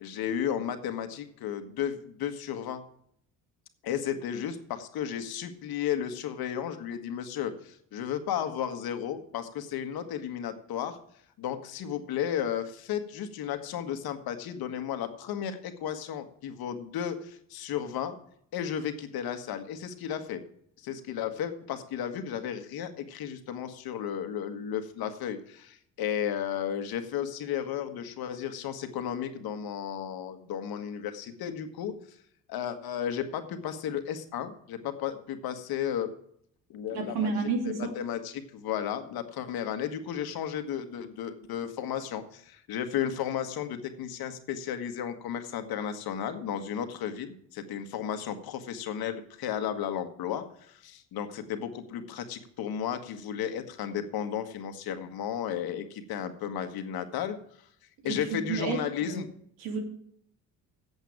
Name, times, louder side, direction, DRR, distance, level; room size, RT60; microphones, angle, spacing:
voice 1, 0.0-2.8 3.8-11.0 11.4-18.2 18.5-20.4 20.8-32.2 32.5-36.1 36.7-37.3 37.8-57.4 58.0-59.3, left 9 dB, 70° left, 8 dB, 1.7 m, -34 dB
voice 2, 36.9-37.9 58.0-59.3 59.6-59.8, right 4 dB, 75° right, 5 dB, 2.9 m, -31 dB
8.3 x 8.0 x 8.5 m, 0.68 s
supercardioid pair, 65°, 38 cm